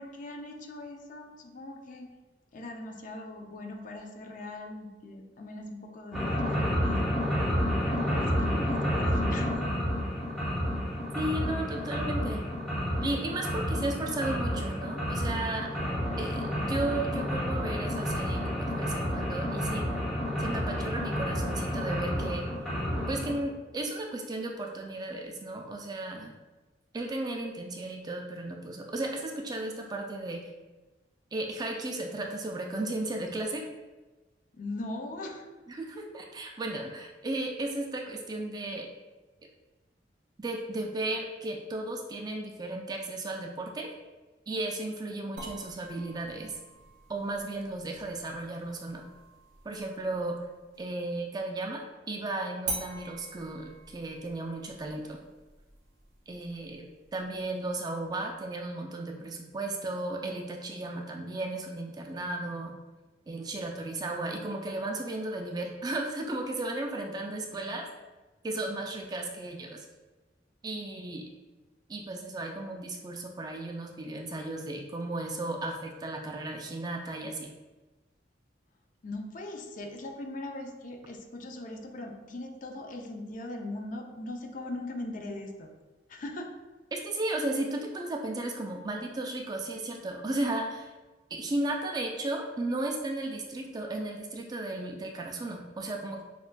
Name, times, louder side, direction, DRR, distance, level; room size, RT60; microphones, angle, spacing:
voice 1, 0.0-2.1 2.5-7.2 7.8-10.1 34.5-35.5 79.0-85.7 86.1-86.5, left 2 dB, 45° left, 3 dB, 0.5 m, -40 dB
sound 1, 6.1-23.3, equal, ahead, 0.7 m, -30 dB
voice 2, 11.1-12.5 13.0-15.7 16.2-19.9 20.4-22.5 23.1-26.3 26.9-30.5 31.3-33.6 35.7-38.9 40.4-43.9 44.5-46.5 47.1-49.1 49.6-50.4 50.8-55.2 56.3-56.9 57.1-62.8 63.3-67.9 68.4-69.8 70.6-71.3 71.9-77.5 86.9-90.9 91.3-96.2, right 2 dB, 20° right, 2 dB, 0.3 m, -35 dB
sound 2, 45.4-51.0 52.6-57.6, right 2 dB, 85° right, 1.0 m, -45 dB
6.4 x 2.3 x 2.2 m, 1.2 s
head